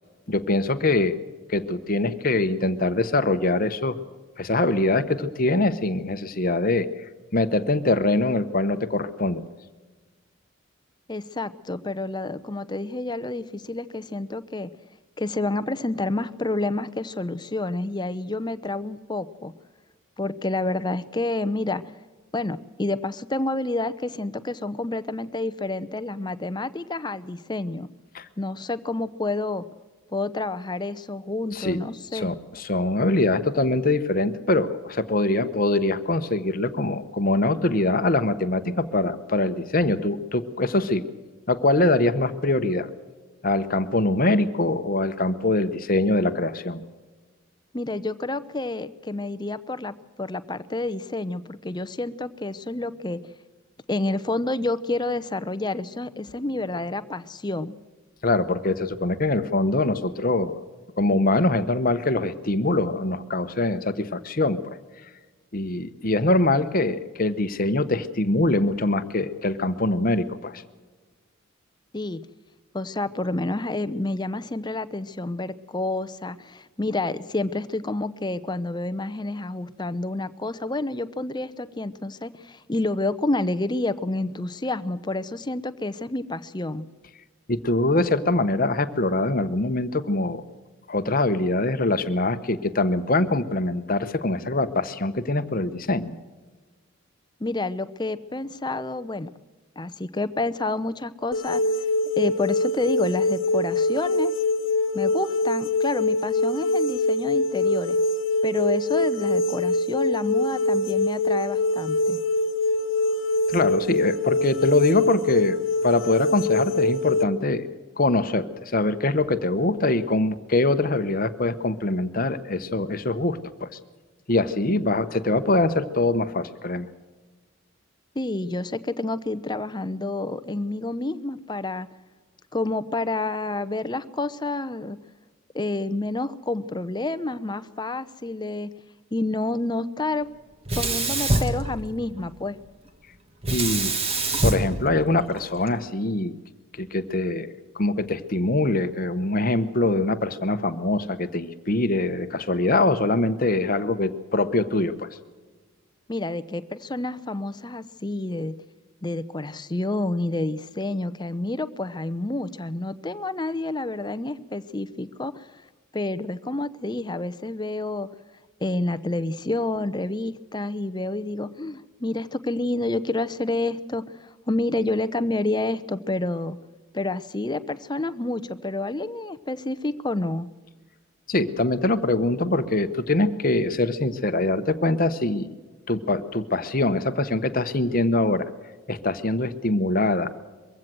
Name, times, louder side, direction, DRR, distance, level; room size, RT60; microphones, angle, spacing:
voice 1, 0.3-1.2 1.5-4.0 4.4-6.9 7.3-9.4 28.1-28.3 31.5-31.8 32.1-41.0 41.5-42.9 43.4-46.8 58.2-60.6 61.0-64.8 65.5-70.6 87.5-90.4 90.9-96.1 113.5-117.7 118.0-123.7 124.3-126.9 143.5-143.9 144.4-146.3 146.7-155.1 181.3-185.5 185.9-188.5 188.9-190.3, left 2 dB, 40° left, 12 dB, 1.0 m, -23 dB
voice 2, 11.1-14.7 15.2-19.5 20.2-21.8 22.3-27.9 28.4-29.6 30.1-32.3 47.7-53.2 53.9-57.7 71.9-72.2 72.7-86.9 97.4-99.3 99.8-101.6 102.2-104.3 104.9-108.0 108.4-112.2 128.2-131.9 132.5-135.0 135.5-138.7 139.1-140.3 140.8-142.6 156.1-158.5 159.0-165.6 165.9-168.1 168.6-176.6 176.9-180.5, left 2 dB, 20° left, 12 dB, 0.6 m, -29 dB
sound 1, 101.3-117.2, left 2 dB, 65° left, 1.5 m, -24 dB
Sink (filling or washing), 140.7-142.3 143.4-145.7, right 2 dB, 30° right, 1.8 m, -25 dB
22.5 x 15.5 x 7.6 m, 1.3 s
head